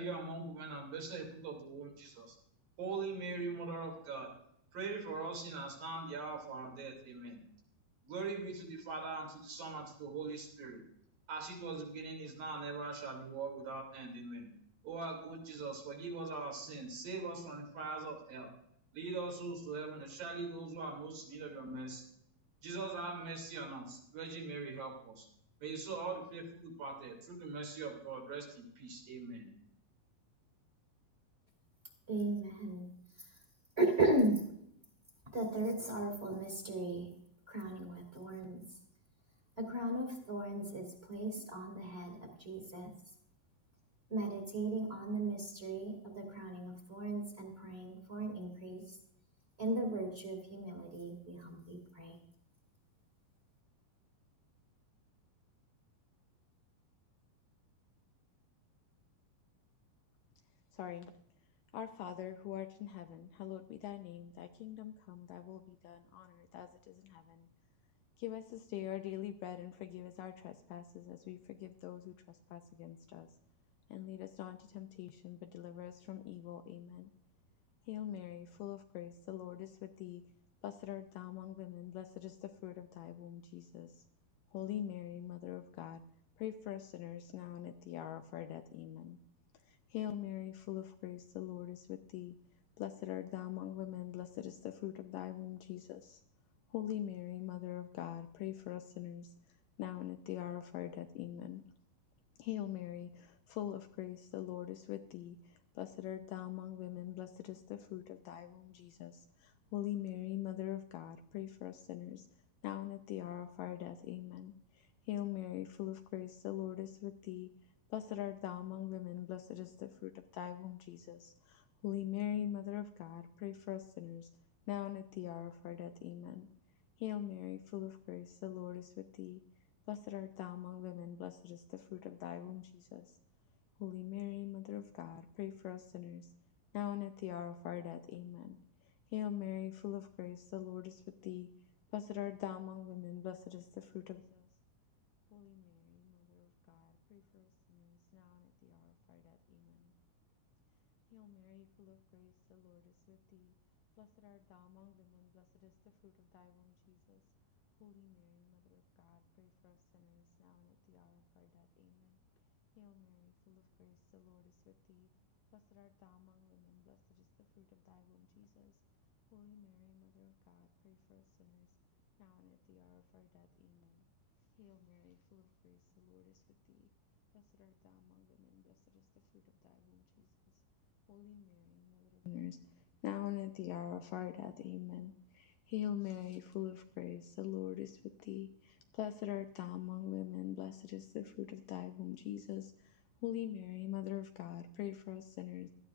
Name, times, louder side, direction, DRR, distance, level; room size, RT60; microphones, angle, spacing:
voice 1, 0.0-2.4 2.8-4.4 4.7-7.4 8.0-10.8 11.3-14.5 14.8-18.5 18.9-22.0 22.6-25.3 25.6-29.5, right 3 dB, 65° right, 2 dB, 4.4 m, -42 dB
voice 2, 32.1-32.9 33.8-34.4 35.3-37.1 37.5-38.6 39.6-42.9 44.1-49.0 49.6-52.2, right 2 dB, 20° right, 2 dB, 2.1 m, -36 dB
voice 3, 60.7-61.1 61.7-67.5 68.2-73.3 73.9-77.1 77.9-80.2 80.6-83.9 84.5-86.0 86.4-89.2 89.7-92.4 92.8-96.2 96.7-99.3 99.8-101.6 102.4-112.3 112.6-117.5 117.9-124.3 124.7-126.5 127.0-129.4 129.9-133.1 133.8-136.3 136.7-138.6 139.1-141.5 141.9-144.5 145.3-149.9 151.1-153.5 154.0-155.7 156.0-157.2 157.8-162.2 162.8-164.5 164.9-165.1 165.7-167.3 167.6-168.7 169.3-171.7 172.2-174.0 174.6-176.3 176.7-176.8 177.3-179.0 179.6-180.0 181.1-182.6 183.0-195.7, left 12 dB, 80° left, 7 dB, 2.0 m, -44 dB
18.0 x 13.5 x 2.5 m, 0.70 s
omnidirectional pair, 4.4 m